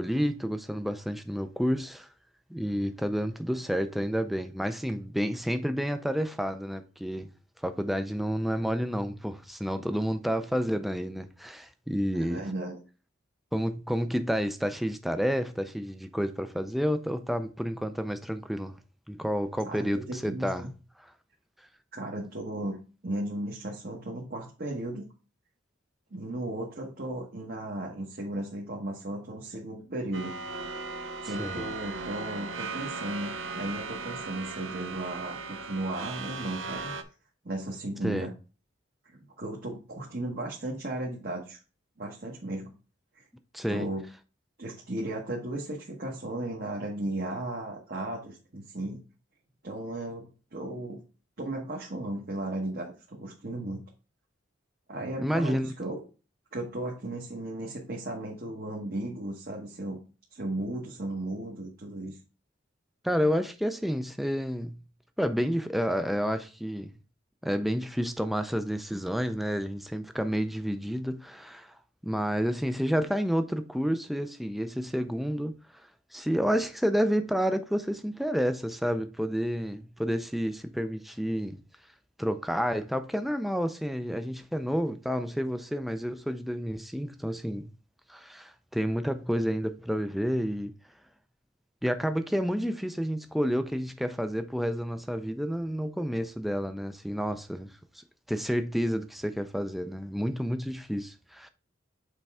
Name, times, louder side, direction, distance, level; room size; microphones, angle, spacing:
voice 1, 0.0-2.1 2.5-7.3 7.6-12.4 13.5-18.7 19.1-20.7 31.4-31.7 38.0-38.3 43.5-43.9 55.2-55.7 63.0-64.8 65.2-66.9 67.4-71.7 72.0-75.6 76.1-81.6 82.2-87.7 88.1-90.7 91.8-97.7 98.3-101.5, equal, ahead, 0.4 m, -30 dB
voice 2, 12.2-12.8 19.6-20.7 21.9-22.8 23.0-25.1 26.1-30.3 31.2-37.0 37.4-38.3 39.4-41.6 42.0-42.7 43.1-43.2 43.7-44.0 44.6-49.0 49.6-51.0 51.4-53.8 54.9-56.0 56.5-60.0 60.3-62.2, right 1 dB, 50° right, 1.2 m, -35 dB
sound 1, 30.1-37.0, right 4 dB, 75° right, 0.8 m, -37 dB
6.7 x 4.4 x 3.5 m
head